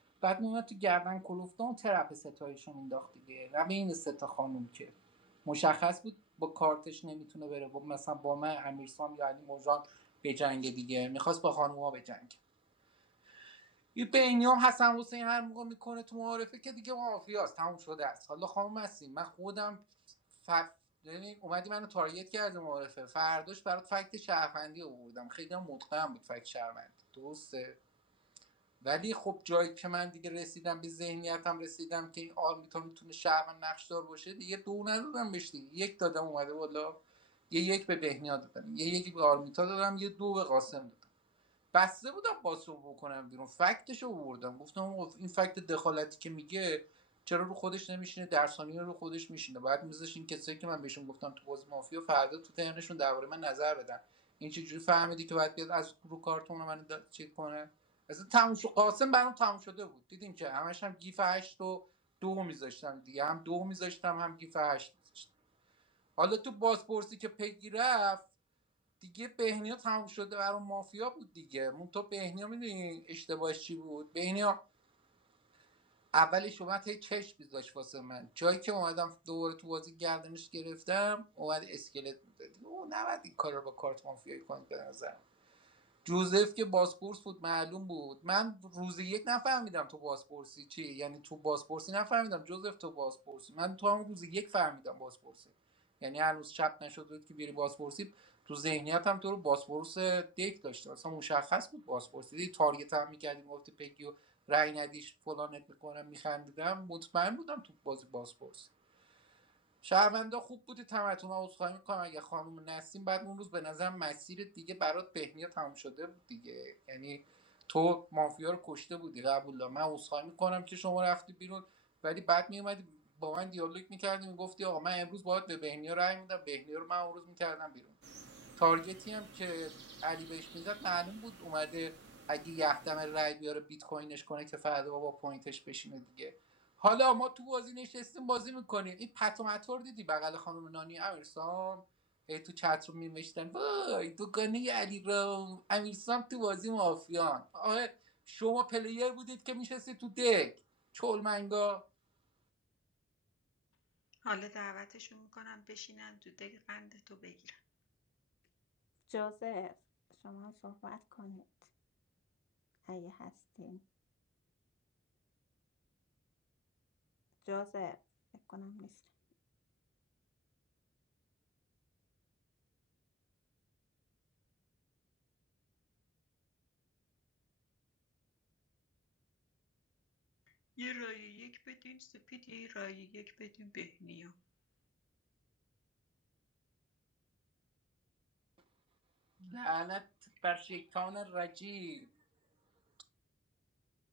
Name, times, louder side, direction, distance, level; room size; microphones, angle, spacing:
voice 1, 0.2-2.1 2.4-4.9 5.5-6.1 6.4-9.8 10.2-12.2 13.3-13.6 14.0-19.8 20.5-20.6 21.0-26.9 27.2-27.7 28.8-36.9 37.5-40.9 41.7-46.8 47.3-54.0 54.4-57.7 58.1-61.8 62.2-64.9 65.2-65.3 66.2-68.2 69.0-74.6 76.1-85.2 86.1-95.2 96.0-98.1 98.5-104.1 104.5-107.6 107.9-108.7 109.8-117.2 117.7-121.6 122.0-122.9 123.2-127.7 128.6-129.7 130.0-131.9 132.3-136.3 136.8-141.8 142.3-147.9 148.3-150.5 150.9-151.8 189.4-190.0 190.4-191.9, right 3 dB, 30° right, 0.6 m, -35 dB
sound 1, 128.0-133.3, right 3 dB, 60° right, 1.1 m, -54 dB
voice 2, 154.2-157.6 180.8-184.3, left 5 dB, 90° left, 0.7 m, -47 dB
voice 3, 159.1-159.7 160.2-161.4 162.9-163.3 163.6-163.8 167.5-168.0 168.5-168.9, left 6 dB, 55° left, 0.3 m, -43 dB
6.2 x 5.5 x 2.8 m
head